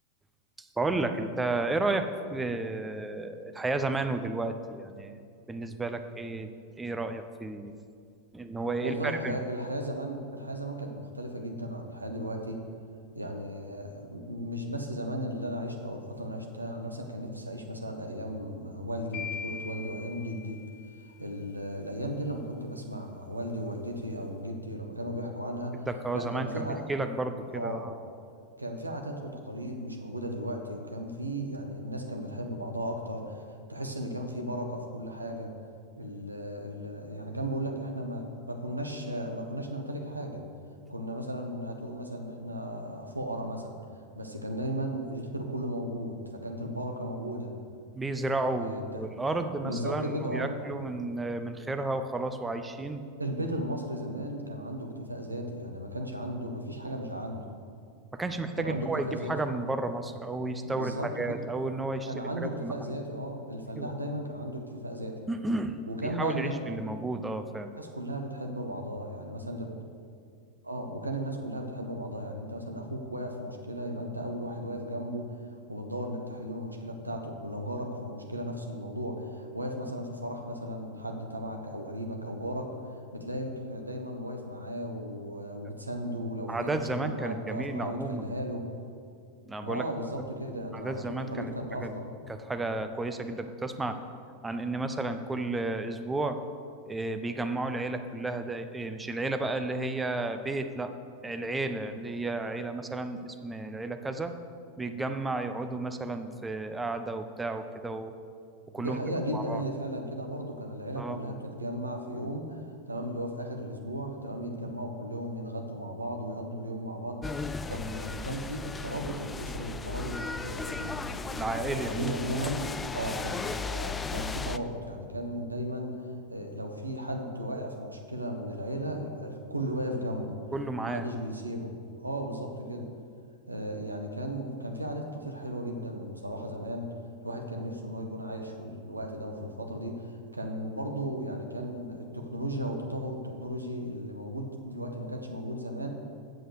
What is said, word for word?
بقول لك انت ايه رأيك في الحياة زمان ودلوقتي؟ يعني بالنسبة لك ايه ايه رأيك في ان هو ايه الفرق والله بينهم؟ الحياة زمان الحياة زمان كانت مختلفة جدا عن الحياة دلوقتي. يعني آه، مش بس زمان اللي أنا عشته أو الفترة اللي أنا عشتها، أنا مثلا كان نفسي أعيش مثلا أيام والدي وطفولة والدي وأيام جدي. ال- الأيام دي لما كنت بسمع والدي ووالدتي أو جدي لما كانوا بيحكوا عنها، جدك هو كان زمان كان فيها بيحكي لك برضو كده آه اه. كان في عادات وتقاليد مش موجودة دلوقتي، كان في يعني الناس كانت بتحب بعضها أكتر. تحس إن كان في بركة في كل حاجة. ال ال يعني كان بيقول لك إحنا ما ما كناش ما كناش نمتلك حاجة. كنا مثلا هتقول مثلا إن إحنا فقراء مثلا، بس كان دايما الفطر كله موجود، فكانت البركة موجودة. بيزرعوا آه، الأرض مثلا وبعدين وياكلوا من من خيرها وخلاص وعايشين. البيت المصري زمان كان عنده اكتفاء ذاتي، يعني ما كانش عنده ما فيش حاجة مش عنده. ما كانش محتاج ان فاهم هو قصدي يجيب حاجة ازاي؟ من بره مصر او يستورد حاجات بالظبط. او ان هو كان يشتري عنده حاجات من اكتفاء محل. ذاتي، اه الفلاح ايوه. دايما كان عنده اكتفاء ذاتي. وكان بيحاول يعيش باللي دايما موجود اه فعلا. الناس كلها بتحب بعضها، يعني مثلا اه وكان الناس كلها بتحب بعضها، يعني انت مثلا اخوك واقع في مشكلة يبقى انت اول واحد واقف جنبه، وتدور انك تحل له المشكلة بتاعته. ولو جارك في مشكلة نفس الموضوع، واقف مثلا في فرح مثلا حد تبعك او قريبك او جارك، بتلاقي دايما واقف معاه و- وتسانده، ولو في عادات حاجة زمان كانت معرفش جميلة يعرف عموما. يحلها له. انا بقول لك اه بالظبط كده، يعني عادات زمان فالدنيا كانت كانت حاجه بركة. كانت حاجه كويسه جدا. كنت اسمع عن ان مثلا كل اسبوع إيه، بيجمعوا العيله كلها. ده إيه، مش العيله بقى اللي هي بيت، لا، العيله اللي هي عيله مثلا اسم العيله كذا، بيتجمع يقعدوا مثلا في قعده وبتاع وكده و- دي وكلهم حقيقة، بيبقوا مع هي هي بعض. فعلا كده برضو، كان العيلة كلها اه. بتتجمع في يوم، تمام، اللي هو في آخر الأسبوع، تمام، يتجمعوا كلهم يتغدوا مع بعض ويقضوا اليوم مع بعض. كان كان في روابط أسرية قوية جدا. العائلي عموما. كان في رابط، يعني كان دايما آه، لو في حد واقع في مشكلة من العيلة يبقى الكل واقف جنبه، كله محدش معاه. بيسيبه. اه بالظبط كده. آه، يعني كان كان في عادات كتير حلوة جدا بصراحة زمان. الواحد كان نفسه ان هو يكون عايش في الوقت ده وفي الفترة دي. كان برضو يعني كان التكنولوجيا والتطور التكنولوجي اللي موجود دلوقتي ما كانش موجود زمان.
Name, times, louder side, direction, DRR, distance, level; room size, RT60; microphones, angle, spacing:
voice 1, 0.6-5.2 5.5-6.5 6.7-7.7 8.3-9.4 25.8-27.9 47.9-53.0 58.1-62.8 63.8-63.9 65.3-65.8 66.0-67.7 86.5-88.3 89.5-89.8 90.7-91.9 92.3-94.0 94.4-96.4 96.9-100.9 101.2-104.4 104.8-108.1 108.7-109.0 109.3-109.6 111.0-111.2 121.4-122.2 130.5-131.1, right 2 dB, 10° right, 8 dB, 0.7 m, -32 dB
voice 2, 8.8-12.6 13.1-20.6 21.0-25.8 26.1-26.8 27.5-27.9 28.6-33.4 33.7-35.5 36.0-40.4 40.9-43.7 44.1-47.5 48.6-49.1 49.6-50.5 53.2-57.4 58.6-59.3 60.6-61.5 62.0-65.2 65.9-66.5 67.8-69.7 70.6-75.2 75.5-82.8 83.1-88.6 89.6-92.1 108.8-117.2 117.7-120.2 120.4-130.4 130.8-131.7 132.0-132.8 133.5-136.9 137.2-145.9, equal, 85° right, 3 dB, 1.2 m, -35 dB
sound 1, 19.1-21.3, left 6 dB, 40° left, 1.1 m, -41 dB
sound 2, 117.2-124.6, left 4 dB, 15° left, 0.3 m, -36 dB
7.9 x 7.6 x 6.6 m, 2.2 s
figure-of-eight pair, 90°, 0 cm